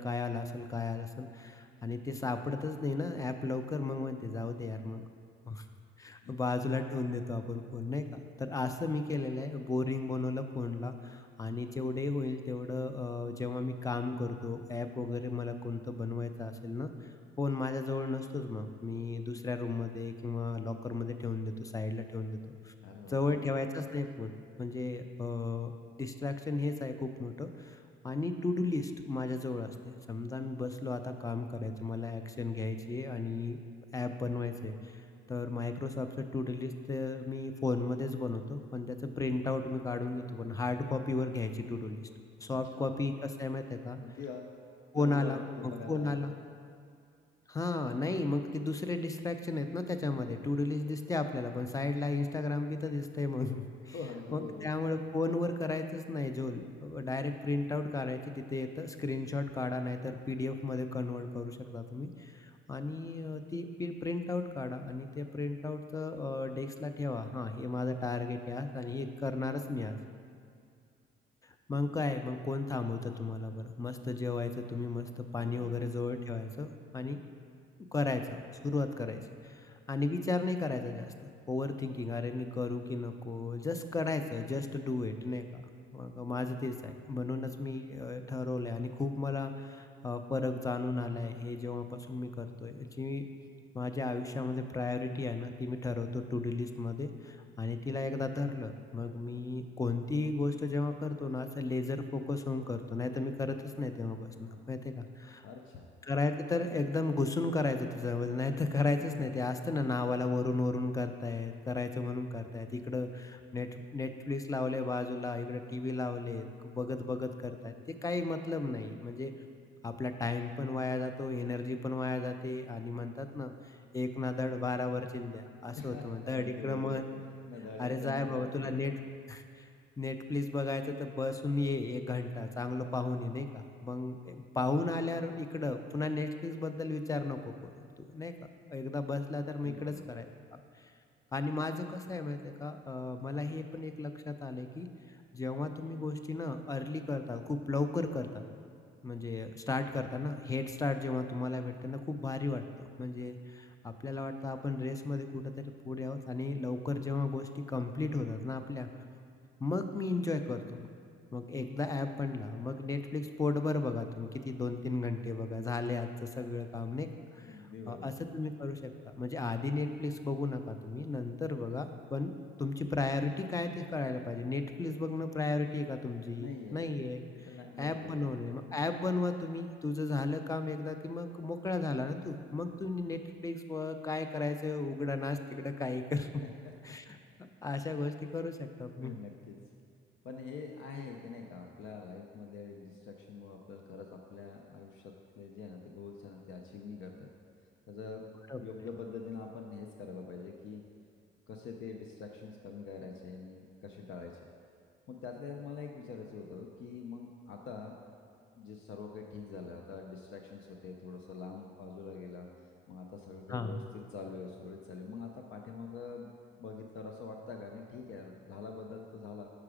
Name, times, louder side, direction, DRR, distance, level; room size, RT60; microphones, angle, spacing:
voice 1, 0.0-5.0 5.4-5.6 6.0-22.4 22.6-22.7 23.1-25.7 26.0-33.6 33.9-42.1 42.4-44.2 44.9-46.3 47.5-53.9 54.3-70.0 71.4-77.2 77.9-81.1 81.5-85.6 85.9-93.2 93.7-105.5 106.0-117.7 118.0-119.3 119.8-127.1 127.8-128.9 129.3-129.7 130.0-138.3 138.7-140.3 140.5-140.9 141.3-148.4 149.0-158.9 159.6-160.9 161.3-167.1 167.3-167.6 167.9-172.3 172.6-177.5 177.8-186.4 186.8-187.2 187.6-189.2 198.5-198.6 213.5-213.8, left 3 dB, 15° left, 8 dB, 0.4 m, -35 dB
voice 2, 22.8-23.4 42.7-42.8 44.0-44.6 44.9-46.2 53.9-54.8 75.0-75.8 104.5-104.6 105.4-105.9 125.7-127.0 127.5-128.8 139.6-140.1 167.4-168.2 176.4-176.8 177.4-178.5 186.4-186.5 189.0-189.6 190.2-197.3 197.9-198.3 198.6-200.8 201.5-204.4 205.1-208.0 208.5-212.5 212.9-216.3 216.6-219.5, left 5 dB, 75° left, 2 dB, 0.5 m, -45 dB
5.8 x 4.8 x 4.9 m, 2.3 s
cardioid pair, 90°, 20 cm